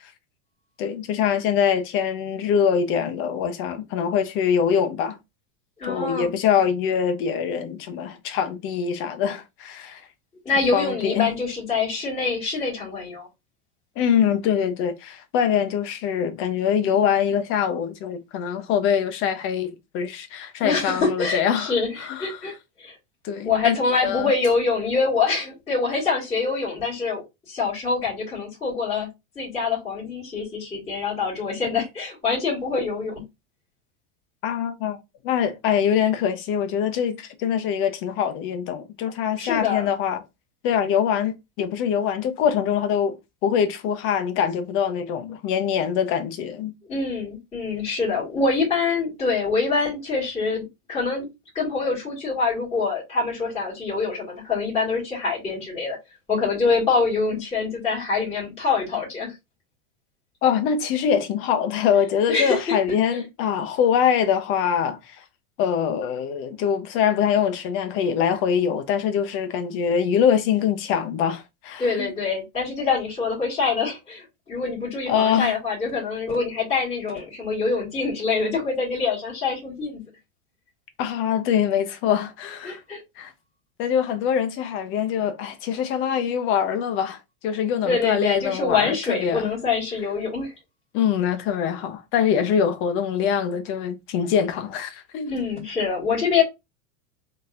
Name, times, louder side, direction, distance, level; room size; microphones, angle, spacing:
voice 1, 0.8-5.2 5.8-10.0 10.7-11.4 14.0-21.7 22.0-22.4 23.2-23.8 24.0-24.3 34.4-35.0 35.2-40.2 40.6-43.2 43.4-46.7 60.4-65.2 65.6-72.1 75.1-75.5 81.0-82.8 83.2-83.3 83.8-89.5 90.9-95.3, left 8 dB, 30° left, 0.5 m, -23 dB
voice 2, 5.8-6.3 10.5-13.3 20.6-22.9 23.4-29.1 29.4-33.2 39.4-39.9 46.9-51.3 51.5-56.0 56.3-59.3 62.3-62.8 63.1-63.2 71.8-80.0 82.6-83.0 87.8-90.5 95.3-96.4, left 4 dB, 15° left, 2.0 m, -25 dB
3.7 x 2.7 x 2.4 m
supercardioid pair, 155°, 41 cm